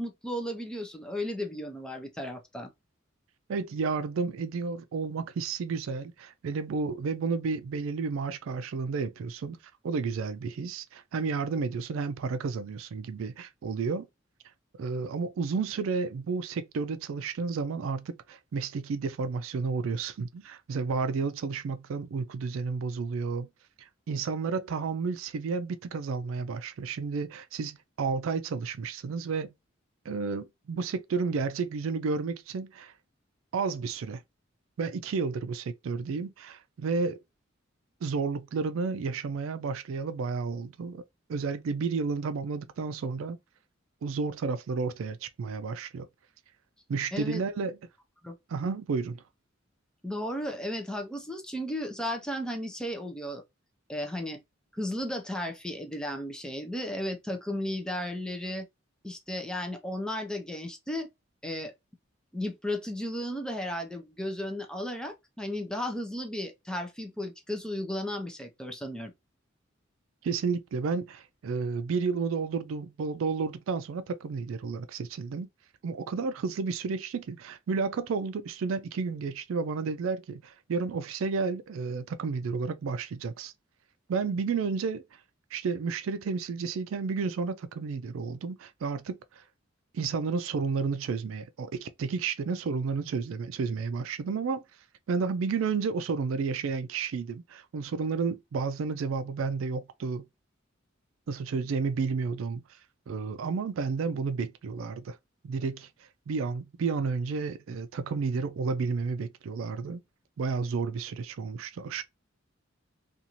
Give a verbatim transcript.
mutlu olabiliyorsun. Öyle de bir yanı var bir taraftan. Evet, yardım ediyor olmak hissi güzel ve de bu ve bunu bir belirli bir maaş karşılığında yapıyorsun. O da güzel bir his. Hem yardım ediyorsun hem para kazanıyorsun gibi oluyor. Ee, ama uzun süre bu sektörde çalıştığın zaman artık mesleki deformasyona uğruyorsun. Mesela vardiyalı çalışmaktan uyku düzenin bozuluyor. İnsanlara tahammül seviyen bir tık azalmaya başlıyor. Şimdi siz altı ay çalışmışsınız ve e, bu sektörün gerçek yüzünü görmek için az bir süre. Ben iki yıldır bu sektördeyim ve zorluklarını yaşamaya başlayalı bayağı oldu. Özellikle bir yılını tamamladıktan sonra bu zor tarafları ortaya çıkmaya başlıyor. Evet. Müşterilerle... Aha, buyurun. Doğru, evet haklısınız çünkü zaten hani şey oluyor, e, hani hızlı da terfi edilen bir şeydi. Evet, takım liderleri işte yani onlar da gençti. E, Yıpratıcılığını da herhalde göz önüne alarak hani daha hızlı bir terfi politikası uygulanan bir sektör sanıyorum. Kesinlikle ben e, bir yılımı doldurdum, doldurduktan sonra takım lideri olarak seçildim. Ama o kadar hızlı bir süreçti ki mülakat oldu, üstünden iki gün geçti ve bana dediler ki yarın ofise gel, e, takım lideri olarak başlayacaksın. Ben bir gün önce işte müşteri temsilcisiyken bir gün sonra takım lideri oldum ve artık insanların sorunlarını çözmeye, o ekipteki kişilerin sorunlarını çözmeye, çözmeye başladım ama ben daha bir gün önce o sorunları yaşayan kişiydim. O sorunların bazılarının cevabı bende yoktu. Nasıl çözeceğimi bilmiyordum. Ee, ama benden bunu bekliyorlardı. Direkt bir an bir an önce e, takım lideri olabilmemi bekliyorlardı. Bayağı zor bir süreç olmuştu.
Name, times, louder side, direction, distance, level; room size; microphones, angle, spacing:
voice 1, 0.0-2.7 47.1-47.4 48.2-48.3 50.0-53.4 53.9-54.4 54.7-58.7 59.0-61.1 61.4-61.7 62.3-69.1, left 1 dB, 5° left, 0.5 m, -34 dB
voice 2, 3.5-9.6 9.8-14.1 14.8-23.5 23.8-29.5 30.1-32.9 33.5-34.2 34.8-37.2 38.0-41.0 41.3-43.4 44.0-46.1 46.9-47.8 48.5-49.2 70.2-75.5 75.8-83.5 84.1-85.0 85.5-89.4 89.9-94.6 95.1-100.3 101.3-102.6 103.1-105.2 105.4-105.9 106.3-110.0 110.4-112.0, right 4 dB, 75° right, 0.4 m, -31 dB
2.6 x 2.4 x 2.9 m
head